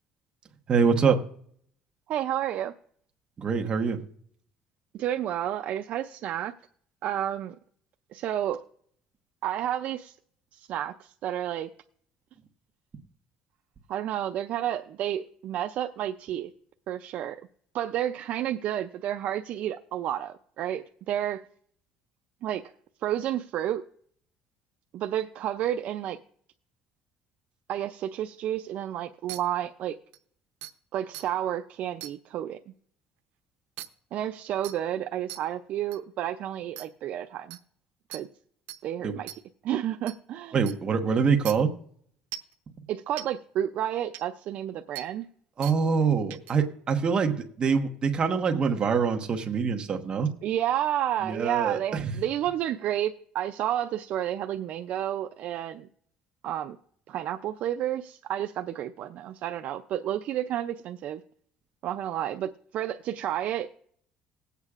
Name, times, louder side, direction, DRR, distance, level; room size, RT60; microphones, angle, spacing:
voice 1, 0.7-1.2 3.4-4.0 39.0-39.1 40.5-41.7 45.6-50.3 51.2-52.1, right 5 dB, 30° right, 4 dB, 1.1 m, -25 dB
voice 2, 2.1-2.7 4.9-6.5 7.0-7.5 8.1-8.6 9.4-10.1 10.5-11.7 13.9-16.5 16.9-17.4 17.7-21.5 22.4-22.6 23.0-23.8 24.9-26.2 27.7-30.0 30.9-32.6 34.1-37.6 38.1-38.3 38.8-39.3 39.6-40.6 42.9-45.3 50.4-55.9 56.4-56.8 57.1-61.2 61.8-63.7, right 11 dB, 55° right, 7 dB, 0.4 m, -31 dB
sound 1, 29.3-29.4 30.1-30.2 30.6-30.7 31.1-31.2 32.0-32.1 33.8-33.9 34.6-34.8 35.3-35.4 35.9-36.0 36.8-36.9 37.5-37.6 38.1-38.2 38.7-38.8 39.3-39.4 40.1-40.2 40.7-40.8 41.4-41.5 42.3-42.5 43.2-43.3 44.1-44.2 44.9-45.1 45.6-45.8 46.3-46.5, right 14 dB, 90° right, 0.7 m, -38 dB
20.0 x 8.1 x 2.4 m, 0.64 s
cardioid pair, 140°, 3 cm